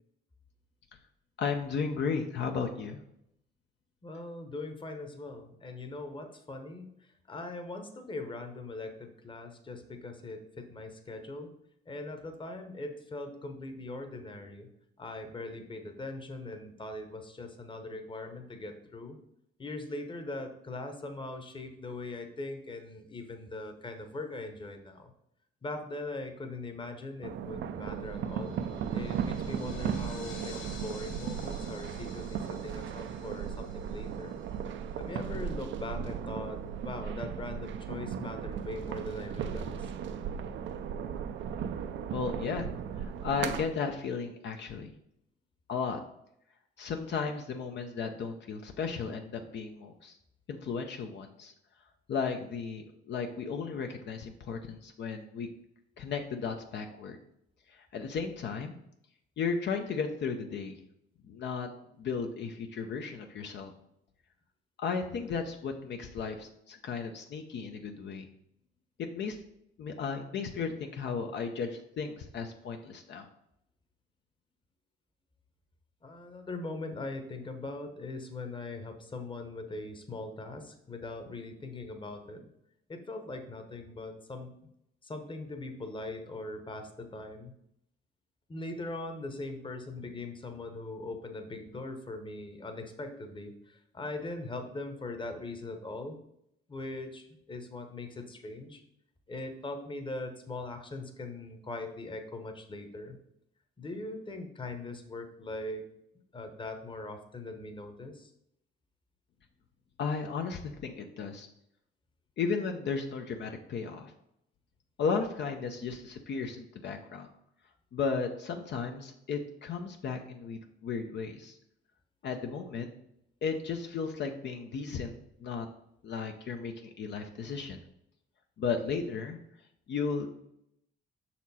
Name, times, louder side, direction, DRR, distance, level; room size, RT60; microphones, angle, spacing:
voice 1, 1.4-3.0 42.1-42.7 43.0-45.0 45.7-46.0 46.8-50.2 50.5-51.5 52.1-55.5 56.0-57.2 57.7-58.8 59.4-60.7 61.3-61.7 62.0-63.7 64.8-68.3 69.0-69.4 69.8-73.3 110.0-111.5 112.4-114.1 115.0-117.3 117.9-121.6 122.2-122.9 123.4-125.1 125.4-125.7 126.0-127.8 128.6-129.4 129.9-130.3, left 5 dB, 65° left, 4 dB, 0.7 m, -34 dB
voice 2, 4.0-6.9 7.3-11.5 11.9-14.7 15.0-19.2 19.6-25.1 25.6-28.6 28.9-34.4 35.0-39.9 76.0-82.5 82.9-84.5 85.0-87.5 88.5-96.2 96.7-98.8 99.3-103.2 103.8-105.8 106.3-108.3, left 2 dB, 25° left, 6 dB, 0.9 m, -41 dB
sound 1, 27.2-43.6, right 8 dB, 70° right, 0.5 m, -36 dB
sound 2, 28.0-34.9, left 3 dB, 80° left, 1.1 m, -52 dB
6.1 x 4.3 x 4.1 m, 0.77 s
cardioid pair, 90°, 20 cm